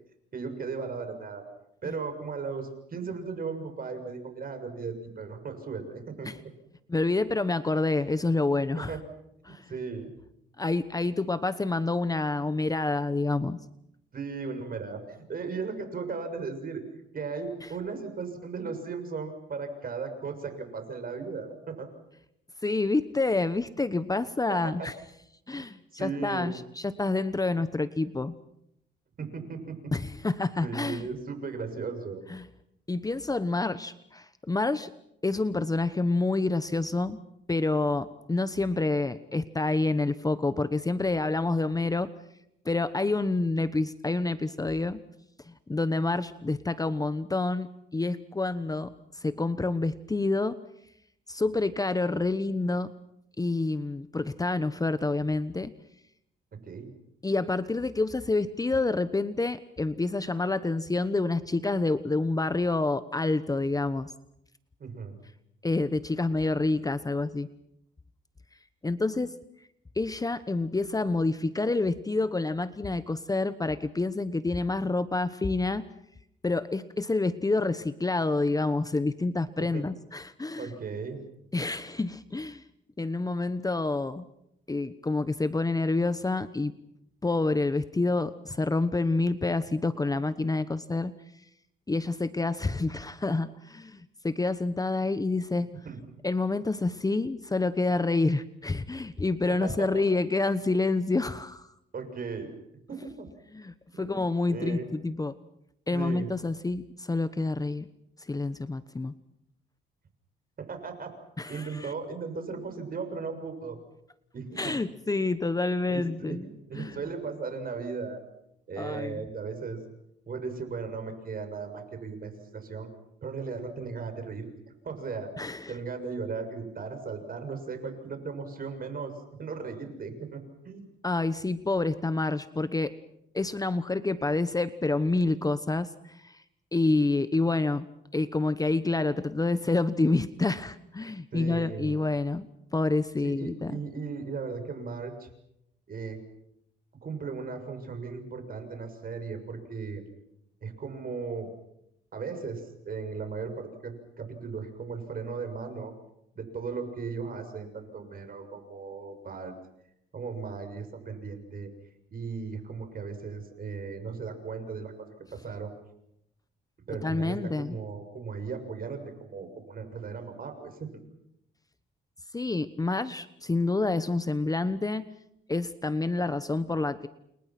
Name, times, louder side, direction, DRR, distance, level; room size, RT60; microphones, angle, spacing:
voice 1, 0.3-1.4 1.8-6.3 8.8-9.0 9.7-10.1 14.1-16.8 17.1-21.9 24.5-24.9 25.9-26.6 29.2-29.9 30.6-32.2 56.6-56.9 64.8-65.2 79.7-79.8 80.6-81.2 95.9-96.0 99.5-100.0 101.9-102.5 102.9-103.3 103.9-104.9 105.9-106.3 110.6-111.1 111.5-113.8 114.3-114.7 115.9-118.2 118.7-119.8 120.3-122.9 123.2-124.5 124.8-125.3 125.7-130.9 141.3-142.0 143.2-145.3 145.9-146.2 147.0-150.0 150.6-151.5 152.1-155.9 156.4-159.5 160.1-161.7 162.1-165.7 166.9-170.9, right 5 dB, 45° right, 7 dB, 6.9 m, -36 dB
voice 2, 6.9-9.0 9.4-9.7 10.6-13.6 17.6-17.7 22.6-24.9 25.5-28.4 29.9-31.1 32.3-32.4 32.9-34.9 35.2-37.2 37.5-42.1 42.6-45.0 45.5-50.6 51.3-52.9 53.4-55.7 57.2-64.1 65.6-67.5 68.8-69.3 70.0-75.8 76.4-80.8 81.5-82.6 83.0-84.2 84.7-86.7 87.2-91.1 91.9-95.7 96.2-101.7 103.5-105.3 105.9-107.9 108.2-109.1 111.4-111.9 114.6-116.4 116.7-117.0 118.8-119.2 125.4-125.7 131.0-132.9 133.3-136.4 136.7-137.9 138.1-142.5 142.7-143.7 167.0-167.8 172.3-175.1 175.5-177.1, left 3 dB, 20° left, 13 dB, 1.1 m, -28 dB
30.0 x 28.5 x 6.0 m, 0.80 s
cardioid pair, 90°, 20 cm